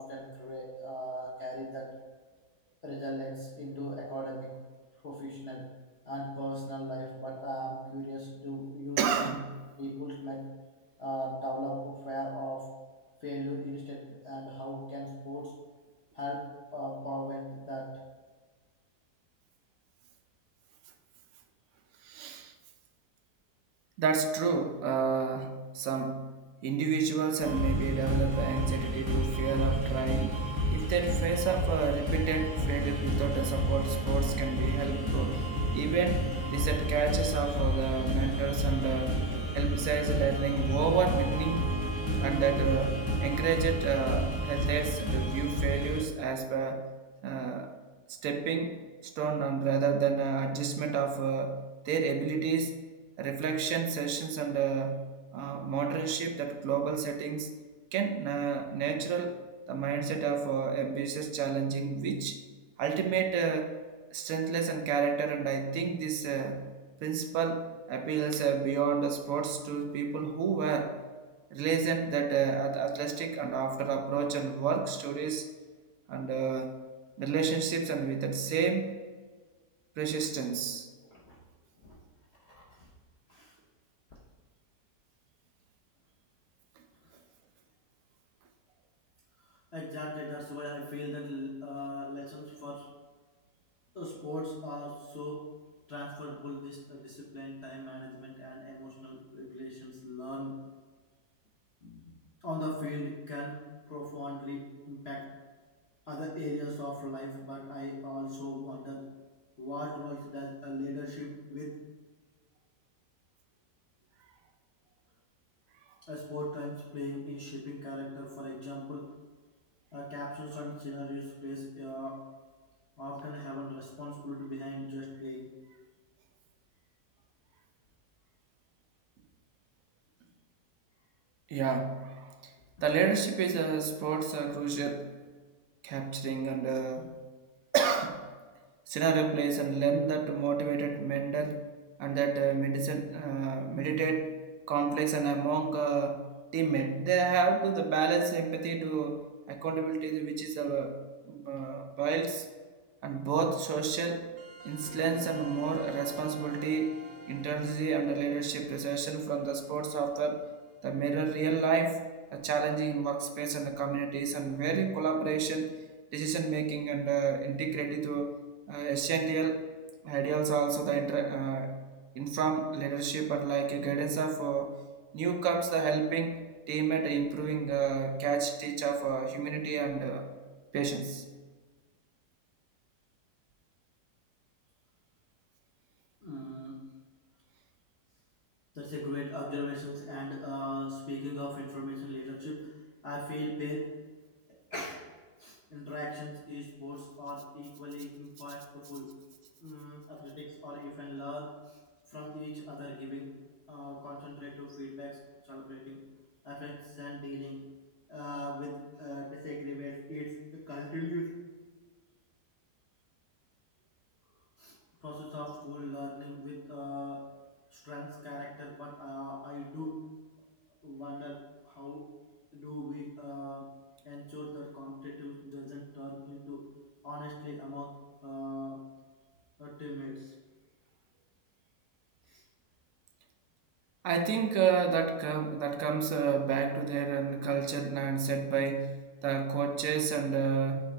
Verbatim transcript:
often cra- uh, carry that resilience into academic, professional, and personal life. But I am curious: do you think people might uh, develop a fear of failure instead, and how can sports help uh, prevent that? That's true. Uh, some individuals and maybe develop anxiety to fear of trying. If they face of a repeated failure without a support, sports can be helpful. Even reset catches of the mentors and uh, emphasize learning over winning and that uh, encouraged uh, athletes to view failures as a uh, stepping stone and rather than uh, adjustment of uh, their abilities reflection sessions and uh, uh, mentorship that global settings can uh, natural the mindset of uh, ambitious challenging which ultimate uh, strengthless and character and I think this uh, principle appeals uh, beyond the sports to people who were realizing that uh, athletic and after approach and work stories and uh, relationships and with that same persistence. Exactly, that's why I feel that uh, lessons for uh, sports are so transferable. This uh, discipline, time management, and emotional regulations learned on the field can profoundly impact other areas of life. But I also wonder what roles does a leadership with a sport times playing in shaping character. For example, uh, captions and scenarios plays uh, often have a responsibility behind just playing. Yeah, the leadership is a sports are crucial capturing and uh, scenario plays and learn that motivated mentor and that uh, medicine uh, meditate conflicts and among uh, teammates. They have to the balance empathy to accountability, which is our uh, bias and both social influence and more responsibility, intensity and leadership recession from the sports author, the mirror real life, a challenging workspace and the communities and very collaboration, decision making and uh, integrity to uh, essential ideals also the inter, uh, inform leadership and like a guidance of uh, new comes the helping teammate improving uh, catch teach of uh, humanity and uh, patience. Mm, that's a great observations. And uh, speaking of information leadership, I feel peer interactions in sports are equally impactful. Mm, athletics or even learn from each other, giving uh, concentrative feedbacks, celebrating effects, and dealing uh, with uh, disagreements. It's a continuous process of school learning with uh, strengths character. But uh, I do wonder how do we uh, ensure that competitive doesn't turn into honestly among uh, our teammates. I think uh, that com- that comes uh, back to their um, culture and set by the coaches and uh,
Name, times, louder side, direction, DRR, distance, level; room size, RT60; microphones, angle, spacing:
voice 1, 0.0-1.9 2.8-4.6 5.0-5.6 6.1-9.3 9.8-10.5 11.0-12.7 13.2-15.5 16.1-17.9 81.1-81.4 81.8-82.0 82.5-82.9 83.3-83.6 87.1-87.2 89.5-92.9 93.9-95.5 95.9-100.6 101.8-102.1 102.4-105.3 106.0-109.1 109.6-111.8 116.0-119.1 119.9-122.3 123.0-125.5 186.2-186.8 188.7-193.9 194.5-195.1 195.4-199.1 199.6-201.8 202.1-203.3 203.7-205.2 205.5-206.0 206.4-207.6 208.1-211.4 214.6-214.8 215.0-217.3 217.7-220.0 220.8-222.1 222.5-223.7 224.0-226.7 227.0-228.9 229.6-230.3 232.3-232.4, left 1 dB, 45° left, -5 dB, 1.0 m, -39 dB
voice 2, 9.0-9.6 22.0-22.5 24.0-26.3 26.6-35.4 35.7-39.1 39.5-41.7 42.2-46.9 47.2-47.7 48.2-48.7 49.0-52.8 53.2-57.5 57.9-59.3 59.7-62.4 62.8-63.7 64.1-66.7 67.0-71.0 71.5-75.5 76.1-76.7 77.2-78.9 80.0-80.9 131.5-132.5 132.8-135.1 135.8-137.1 137.7-138.3 138.9-141.7 142.0-144.4 144.7-151.0 151.3-152.4 153.0-154.3 154.6-156.9 157.3-160.5 160.8-162.0 162.3-165.7 166.1-168.4 168.7-169.6 170.0-171.8 172.2-174.7 175.1-176.4 176.7-180.3 180.7-181.2 234.0-240.8, right 6 dB, 65° right, 5 dB, 0.9 m, -30 dB
sound 1, 27.4-46.0, equal, 15° right, 1.4 m, -31 dB
sound 2, 154.4-161.5, right 3 dB, 90° right, 2.0 m, -48 dB
7.3 x 4.5 x 3.2 m, 1.4 s
omnidirectional pair, 1.8 m